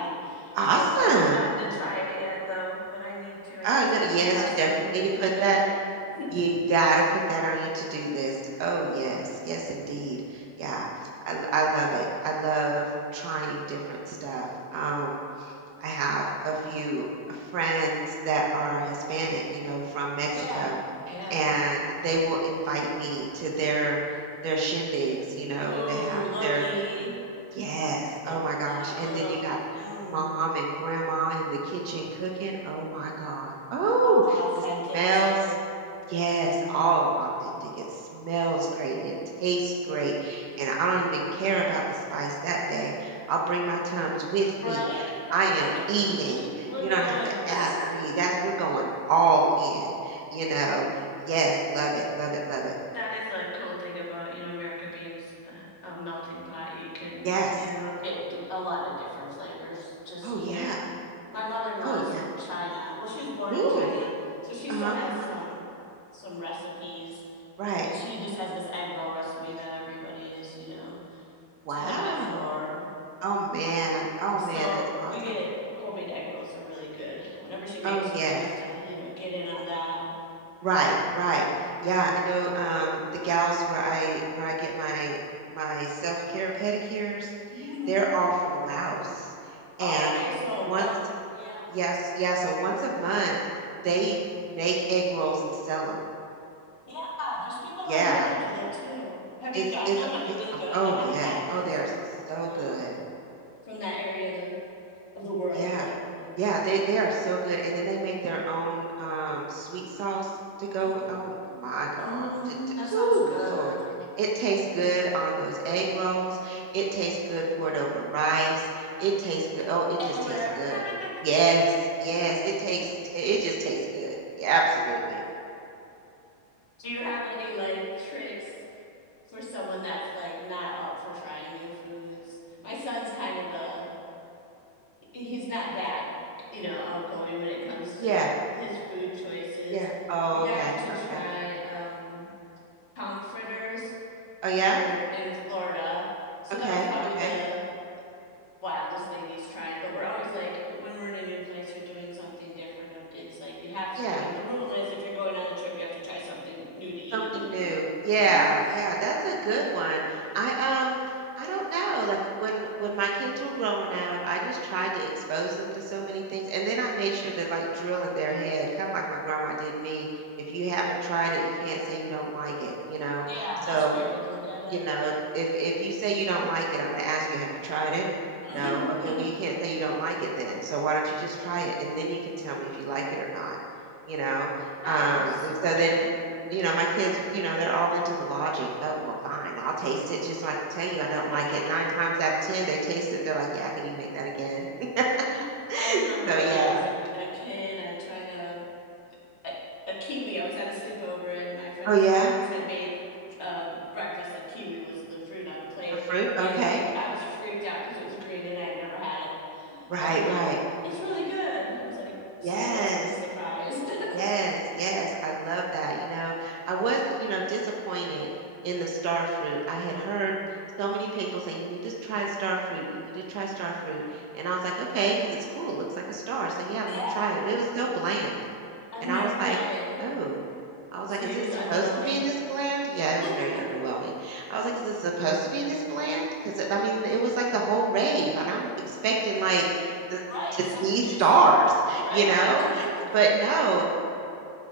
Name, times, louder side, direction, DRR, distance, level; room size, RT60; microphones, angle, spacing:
voice 1, 0.0-3.7 3.9-6.3 20.3-20.8 21.1-21.5 25.6-27.2 28.3-29.4 29.8-30.3 34.0-35.5 44.6-45.3 45.6-48.1 52.9-60.7 61.3-64.1 64.4-65.6 66.1-67.2 67.8-71.2 71.7-72.9 74.4-80.0 87.6-88.1 89.8-91.7 96.9-102.0 102.5-102.8 103.7-104.6 105.1-105.9 110.8-111.1 112.0-113.9 120.0-121.1 122.1-122.3 122.7-122.8 126.8-128.5 129.3-132.4 132.6-133.9 135.1-136.0 136.5-138.3 138.5-139.9 140.3-142.3 143.0-143.9 144.5-146.1 146.4-147.6 148.6-157.3 158.3-158.4 173.2-174.8 178.4-179.2 184.8-185.5 185.8-186.0 195.3-195.5 195.8-198.6 199.4-199.5 199.9-203.0 203.4-210.4 210.8-212.1 212.4-214.1 226.9-227.5 228.9-230.0 231.1-232.2 233.2-233.5 240.2-241.2 241.5-241.6 242.0-242.8 243.1-243.2, left 1 dB, 35° left, -6 dB, 2.2 m, -34 dB
voice 2, 0.5-1.4 3.6-5.6 6.3-8.3 8.6-15.5 15.8-20.8 21.3-24.2 24.4-26.6 27.5-34.2 34.9-35.4 36.1-39.1 39.4-44.8 45.3-52.7 57.2-57.6 60.2-60.9 61.8-62.2 63.5-63.9 64.7-65.3 67.6-67.9 71.7-72.4 73.2-75.1 77.8-78.4 80.6-85.2 85.5-89.3 89.8-90.1 90.7-90.8 91.7-93.4 93.8-94.2 94.5-96.0 97.9-98.3 99.5-100.0 100.7-101.9 102.3-102.9 105.5-105.9 106.4-110.3 110.6-112.5 112.9-113.7 114.2-120.0 120.3-120.8 121.2-125.2 138.0-138.3 139.7-140.7 141.1-141.2 144.4-144.8 146.6-146.9 147.2-147.3 154.0-154.2 157.1-174.0 174.7-178.1 178.5-183.6 184.1-185.9 186.5-195.1 195.7-196.9 201.8-202.3 206.1-206.8 209.9-210.6 212.4-213.1 214.1-218.3 218.6-220.3 220.8-228.4 229.0-229.6 230.0-230.4 230.9-240.2 240.8-242.9 243.1-243.8, right 3 dB, 75° right, -1 dB, 1.5 m, -27 dB
13.0 x 4.8 x 5.8 m, 2.9 s
omnidirectional pair, 4.1 m